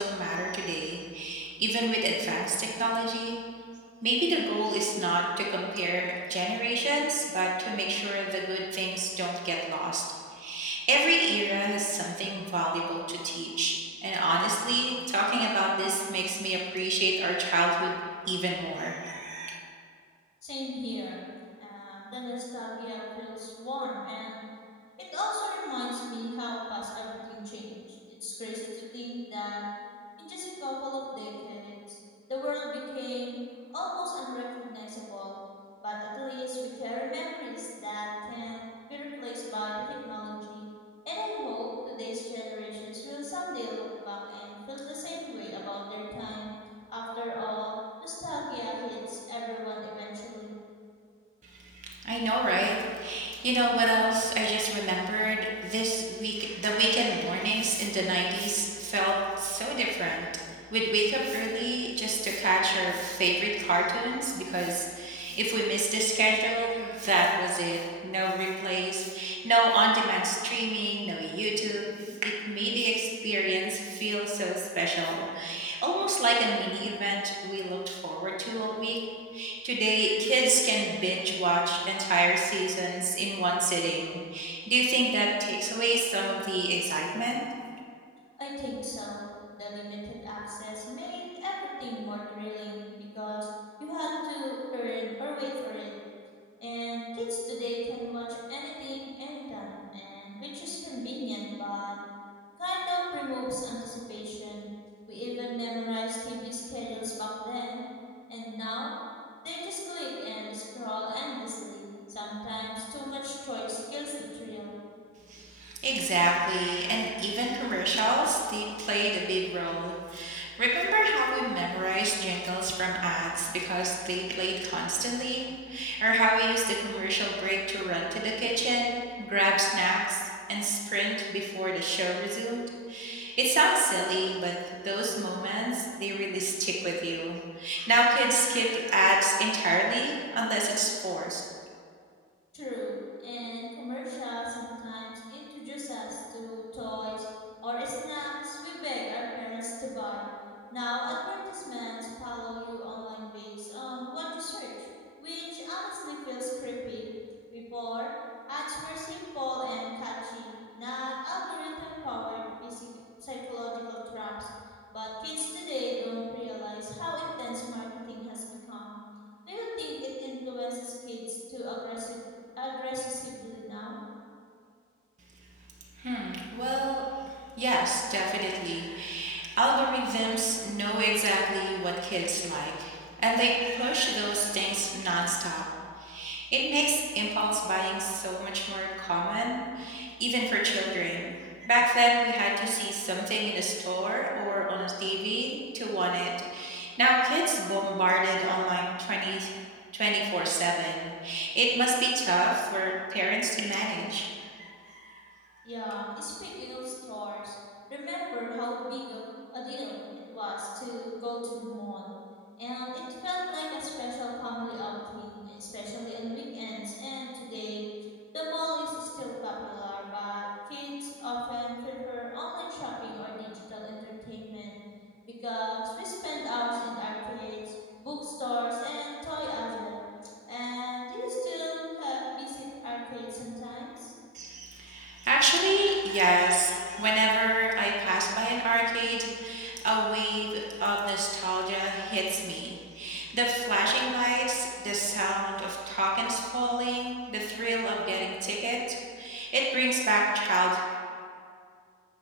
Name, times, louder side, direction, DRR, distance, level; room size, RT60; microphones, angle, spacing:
voice 1, 0.0-3.4 4.0-10.0 10.3-13.8 14.0-17.9 18.3-19.5 51.7-60.3 60.7-79.0 79.3-87.4 115.3-130.2 130.5-141.4 176.0-185.6 186.0-199.5 199.9-205.2 205.6-205.7 234.3-250.8, right 2 dB, 40° right, -1 dB, 1.1 m, -28 dB
voice 2, 20.4-21.2 21.6-24.4 25.0-29.7 30.2-32.0 32.3-33.4 33.7-35.4 35.8-40.7 41.0-46.5 46.9-47.7 48.0-50.5 88.4-89.3 89.6-93.5 93.8-95.9 96.6-102.0 102.6-104.7 105.1-107.9 108.3-109.0 109.4-114.8 142.5-143.0 143.2-147.3 147.6-150.3 150.7-154.9 155.2-157.1 157.5-158.1 158.5-164.5 164.9-169.0 169.5-172.2 172.6-174.0 205.6-207.6 207.9-209.2 209.5-212.1 212.6-217.8 218.3-224.8 225.3-227.7 228.0-234.1, left 1 dB, 35° left, -4 dB, 2.7 m, -36 dB
11.5 x 5.0 x 7.4 m, 2.2 s
head